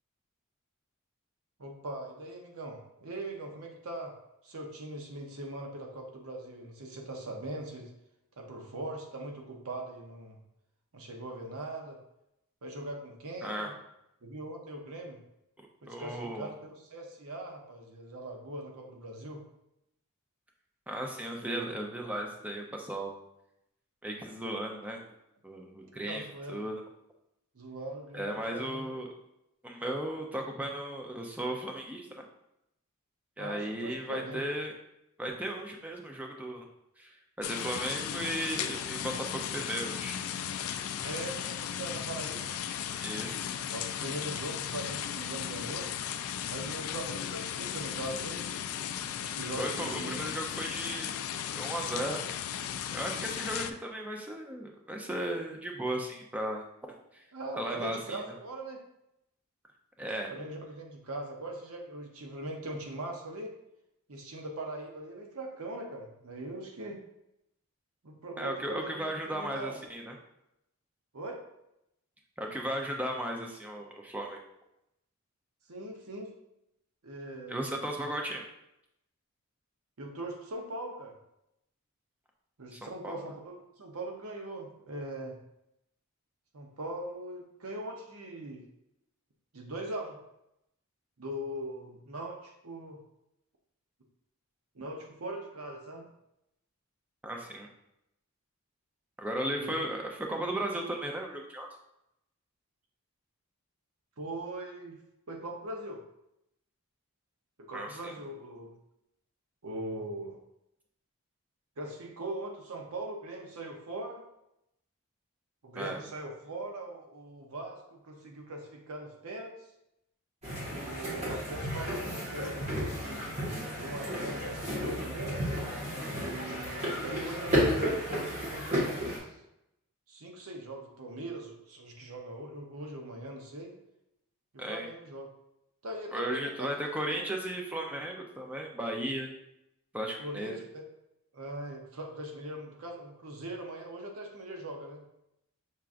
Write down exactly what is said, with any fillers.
Opa, e daí, amigão? E aí, amigão, como é que tá o seu time nesse meio de semana pela Copa do Brasil? Não sei se você tá sabendo, se tá por fora, se tá muito ocupado e não, não, não chegou a ver nada. Vai jogar com quem? Ah, Eu vi ontem o Grêmio foi desclassificado o, pelo C S A, rapaz, de Alagoas na Copa do Brasil. ah, sim, eu vi, eu vi lá isso daí, o pessoal meio que zoando, né? O, o Não, Grêmio, zoaram, tudo. zoaram o Grêmio É, tá mas feio. o, o meu, tô acompanhando, eu sou flamenguista, né? E Ah, você tá aí vai ligado, né? ter, vai ter hoje mesmo o jogo do, vai ter Flamengo e, e Botafogo primeiro hoje. É, tô acompanhando, falar nisso. Isso. Ó, o primeiro jogo parece que o Grêmio ganhou, mas o Flamengo tá difícil no caso aí. Esse jogo Foi, vai foi- ser o bem. primeiro jogo foi de foi um a zero. Eu acho que esse jogo aqui também vai ser, vai ser de boa, assim, pra, Ah, pra tá levar dentro de assim, casa né? agora, né? O É, Flamengo joga dentro de casa. Agora você já, o time- o Flamengo tem um timaço ali. E esse time da Paraíba ali é meio fracão, né, cara? Daí eu acho que pro, pro é o que, próximo é o que jogo vai eles vão ajudar mais ganhar. assim, né? Oi? É o que vai ajudar mais, assim, o, o Flamengo. Sim, sim. E É, você torce pra qual time? eu torço pro São Paulo, cara. Torço pro São São Paulo. São Paulo. Paulo, São Paulo ganhou. É, São Paulo ganhou ontem de, de dois a um do Náutico, Náutico fora de casa, sabe? Ah, sim. Agora ali foi, E foi Copa do Brasil também, né? O jogo de ontem. foi, foi Copa do Brasil. Foi Copa Ah, do sim. Brasil. O, o- classificou ontem o São Paulo, o Grêmio saiu fora. O Grêmio É. saiu fora, o, o Vasco conseguiu classificar nos pênaltis. O Atlético Paranaense também deu uma classificação também. E hoje tem mais cinco, seis jogos. O Palmeiras, acho que joga hoje, hoje ou amanhã, não sei. E o É. Flamengo joga. Tá aí até Hoje tu vai ter que Corinthians e Flamengo também, Bahia, Atlético Mineiro. Corinthians. é, ah, é, Fla- Atlético Mineiro, no caso, o Cruzeiro amanhã. Hoje o Atlético Mineiro joga, né?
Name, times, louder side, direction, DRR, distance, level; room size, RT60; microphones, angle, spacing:
voice 1, 1.6-4.1 4.4-7.9 8.4-10.4 10.9-12.0 12.6-13.7 14.2-15.2 15.8-19.4 26.1-26.7 27.5-29.0 33.4-34.4 41.0-42.5 43.7-45.9 46.5-48.5 49.2-50.3 57.3-58.8 60.3-63.5 64.1-67.0 68.0-69.8 71.1-71.4 75.7-76.3 77.0-77.6 80.0-81.1 82.6-85.4 86.5-88.6 89.5-90.2 91.2-93.0 94.7-96.1 99.6-99.8 104.2-105.0 105.3-106.0 107.6-108.7 109.6-110.4 111.8-114.2 115.6-119.6 120.8-123.3 123.8-125.4 126.1-129.4 130.1-133.7 134.5-135.3 135.8-136.7 137.1-137.2 140.2-140.8 141.3-145.0, right 1 dB, 70° right, 2 dB, 0.8 m, -41 dB
voice 2, 13.4-13.7 15.9-16.5 20.9-23.2 24.0-25.0 25.4-26.2 26.5-26.8 28.1-29.1 29.6-32.2 33.4-34.7 35.2-36.7 37.0-40.2 43.0-43.5 49.6-51.2 51.5-52.3 52.9-56.7 57.1-57.2 57.6-58.2 60.0-60.3 68.4-70.1 72.4-74.4 77.5-78.4 82.7-83.2 97.2-97.7 99.2-101.7 107.7-108.2 115.8-116.0 134.6-134.9 136.1-139.3 139.9-140.6, right 1 dB, 5° right, 1 dB, 0.5 m, -36 dB
sound 1, 37.4-53.7, left 9 dB, 70° left, 0.3 m, -36 dB
sound 2, 120.4-129.2, equal, 30° right, 1.5 m, -32 dB
5.7 x 3.6 x 2.5 m, 0.84 s
head